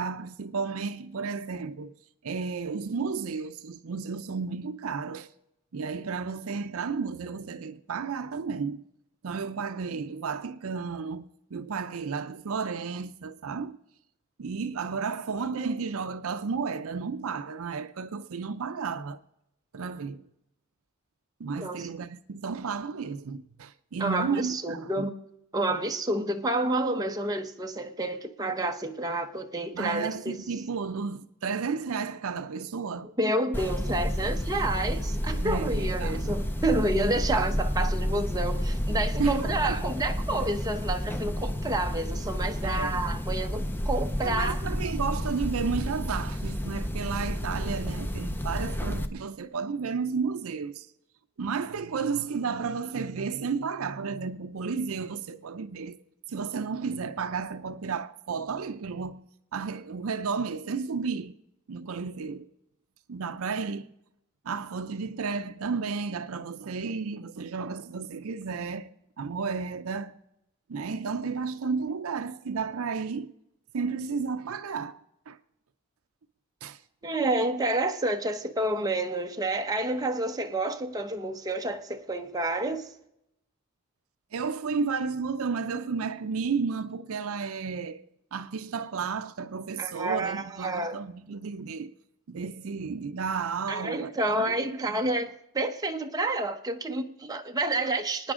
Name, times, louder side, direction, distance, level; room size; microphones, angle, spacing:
voice 1, 0.0-1.9 2.2-5.3 5.7-8.8 9.2-13.8 14.4-19.2 19.7-20.3 21.4-25.0 29.7-33.1 35.4-36.3 37.3-37.5 39.2-39.8 42.6-43.0 44.2-50.9 51.4-56.0 56.3-59.2 59.5-61.3 61.7-62.5 63.1-63.9 64.4-68.9 69.2-70.2 70.7-73.3 73.7-75.0 75.3-75.4 76.6-76.8 84.3-88.0 88.3-91.9 92.3-94.6, right 5 dB, 65° right, 0.5 m, -32 dB
voice 2, 24.0-25.1 25.5-30.3 33.2-44.6 77.0-82.9 89.8-91.0 93.7-98.3, right 2 dB, 15° right, 0.9 m, -29 dB
sound 1, 33.5-49.1, equal, 10° left, 0.6 m, -30 dB
27.0 x 9.7 x 3.7 m
head